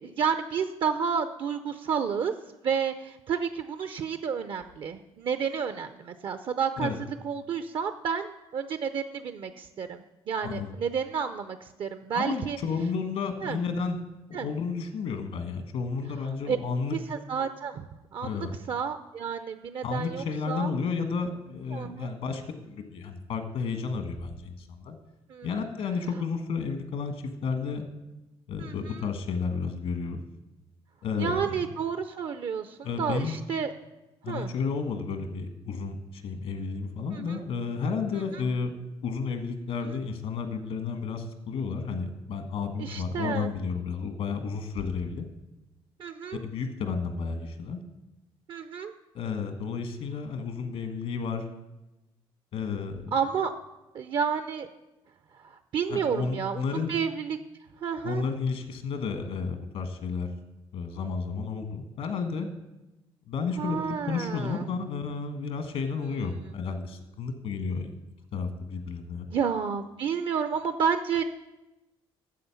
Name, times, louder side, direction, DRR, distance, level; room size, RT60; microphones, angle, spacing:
voice 1, 0.0-2.3 2.6-6.9 7.2-12.6 13.4-13.6 14.3-14.5 16.5-16.6 16.9-17.9 18.1-20.7 21.7-22.1 25.3-25.5 28.6-29.0 31.2-33.7 34.3-34.5 37.1-37.4 38.3-38.4 39.8-40.0 42.8-43.5 46.0-46.4 48.5-48.9 53.1-53.5 53.9-54.7 55.4-56.6 56.9-57.4 57.8-58.2 63.6-64.7 66.2-66.5 69.3-71.2, right 6 dB, 55° right, 10 dB, 0.6 m, -31 dB
voice 2, 10.4-10.8 12.1-14.0 14.3-17.0 18.2-18.5 19.8-25.0 25.4-27.1 27.4-27.8 28.5-30.2 31.0-31.5 32.8-33.4 34.2-38.7 39.0-45.3 46.3-47.8 49.1-51.4 52.5-53.2 55.9-56.9 58.0-60.3 60.7-62.5 63.3-67.9 68.3-69.3, left 5 dB, 75° left, 7 dB, 1.4 m, -32 dB
9.4 x 7.4 x 7.0 m, 0.99 s
cardioid pair, 115°, 10 cm